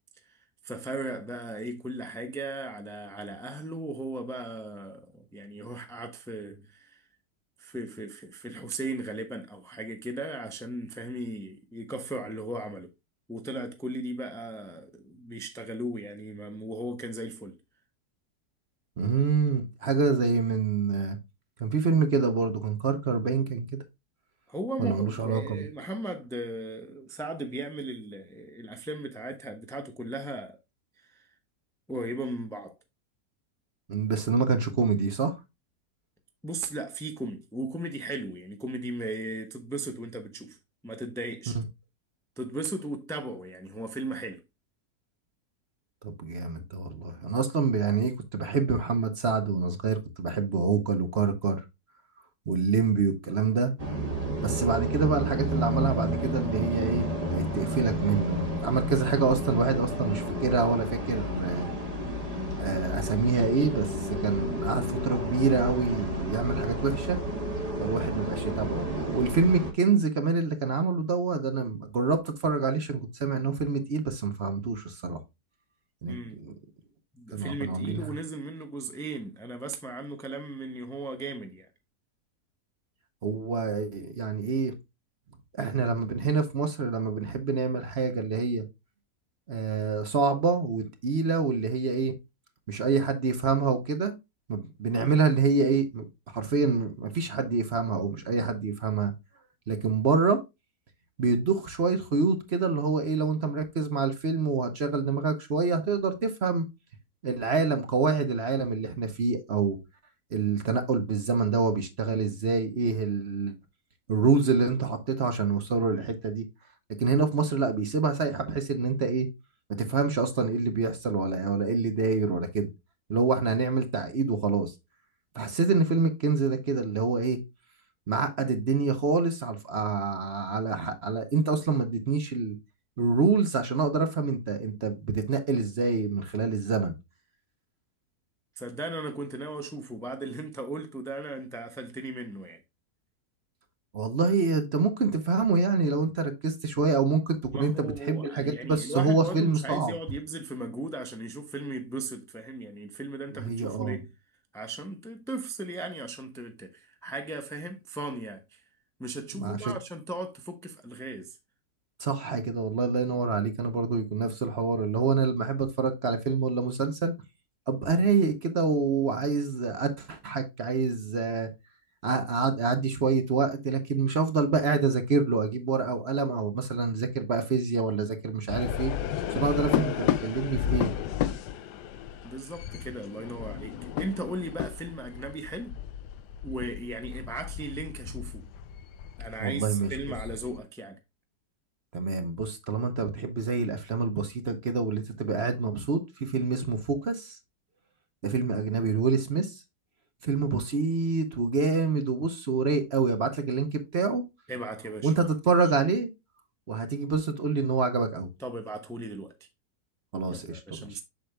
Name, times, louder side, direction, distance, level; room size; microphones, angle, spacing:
voice 1, 0.6-7.0 7.6-12.9 13.3-17.6 24.5-30.6 31.0-31.3 31.9-32.7 36.4-40.6 40.8-41.6 42.4-44.4 76.1-76.4 77.2-81.7 138.6-142.6 147.5-154.1 154.5-158.6 159.0-161.4 182.2-185.7 186.4-188.5 189.2-191.0 204.5-205.1 208.4-209.5 210.3-211.0, right 1 dB, 5° left, 0.4 m, -37 dB
voice 2, 19.0-21.2 21.6-23.8 24.8-25.6 33.9-35.4 41.5-41.6 46.0-51.6 52.5-53.7 54.4-61.7 62.6-67.2 67.8-75.2 76.0-76.5 77.3-78.0 83.2-84.7 85.6-88.6 89.5-92.1 92.7-94.1 94.5-96.0 96.3-99.1 99.7-100.4 101.2-106.7 107.2-109.8 110.3-113.5 114.1-116.4 117.0-119.3 119.8-122.7 123.1-124.7 125.3-127.4 128.1-132.6 133.0-136.9 143.9-149.9 153.4-154.0 159.4-159.8 162.0-167.1 167.7-171.5 172.0-178.9 179.3-180.9 189.4-189.9 191.9-197.4 198.2-199.6 200.2-204.2 205.0-206.1 206.7-208.3 210.1-211.0, right 4 dB, 45° right, 1.1 m, -26 dB
sound 1, 53.8-69.7, equal, 25° right, 1.3 m, -31 dB
sound 2, 178.5-190.6, left 10 dB, 85° left, 1.2 m, -33 dB
7.8 x 6.5 x 2.3 m
omnidirectional pair, 1.8 m